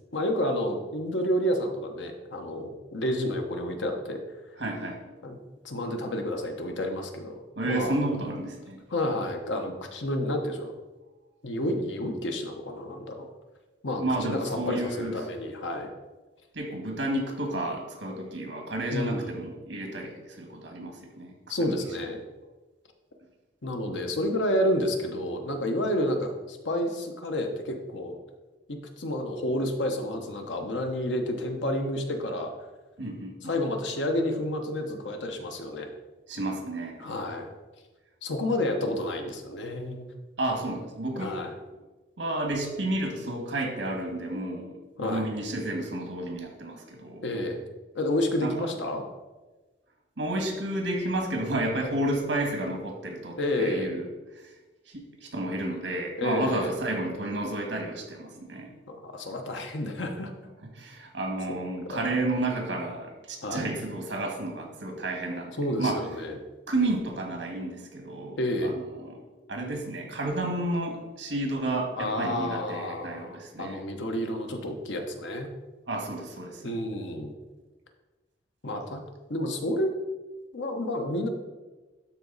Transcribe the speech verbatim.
まあ、よくあのインド料理屋さんとかで、あのレジの横に置いてあって、はいはい、つまんで食べてくださいって置いてありますけど、えーまあ、そんなことあるんですね。はいはい、あの口のなんていうんでしょう、匂い匂い消しなのかな、なんだろう、まあ、まあ、口の中さっぱりさせるために、はい、結構豚肉とか使うときはカレーじゃなくても入れたりすることありますよね。そうですね。なのでそれぐらいやるんですけど、なんかいわゆるなんかスパイスカレーって結構いくつもあのホールスパイスをまずなんか油に入れてテンパリングしてから、うんうん、最後また仕上げに粉末のやつ加えたりしますよね。しますね。はい。そこまでやったことないんですよね。ああ、そうなんです。僕はレシピ見るとそう書いてあるんで、もう好みにして全部その通りにやってますけど。ええー、美味しくできました？まあ、美味しくできますけど、まあ、やっぱりホールスパイスが残ってるとっていう、えー、人もいるので、えーまあ、わざわざ最後に取り除いたりはしてますね。ああ、それは大変だあのカレーの中からちっちゃい粒を探すのがすごい大変なんで、そうですよね。まあ、クミンとかならいいんですけど、えー、あのあれですね、カルダモンのシードがやっぱり苦手なようですね。あの緑色のちょっと大きいやつね。あ、そうですそうです。うん。まあ、でもそれはまあみんな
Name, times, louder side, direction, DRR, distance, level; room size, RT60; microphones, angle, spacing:
voice 1, 0.1-4.2 5.2-5.4 5.6-8.0 8.9-10.7 11.4-13.3 13.8-15.9 18.9-19.4 21.5-22.2 23.6-28.2 29.0-32.5 33.4-35.9 37.0-37.5 38.2-40.1 41.2-41.5 45.0-45.3 47.2-47.6 47.9-49.0 53.4-54.0 56.2-56.7 58.9-60.3 61.9-62.1 63.4-63.7 65.6-66.4 68.4-68.8 72.0-75.5 76.6-77.4 78.6-79.0 79.3-80.0 80.5-81.3, left 1 dB, 90° left, 4 dB, 1.1 m, -30 dB
voice 2, 4.6-5.0 7.6-8.8 14.0-15.2 16.5-21.7 33.0-33.4 36.3-37.0 40.4-41.4 42.2-47.2 48.4-48.5 50.2-54.1 54.4-54.5 54.9-58.7 60.6-66.0 66.7-69.1 69.5-73.9 75.9-76.8, right 1 dB, 75° right, 2 dB, 1.8 m, -31 dB
12.0 x 4.1 x 4.0 m, 1.2 s
head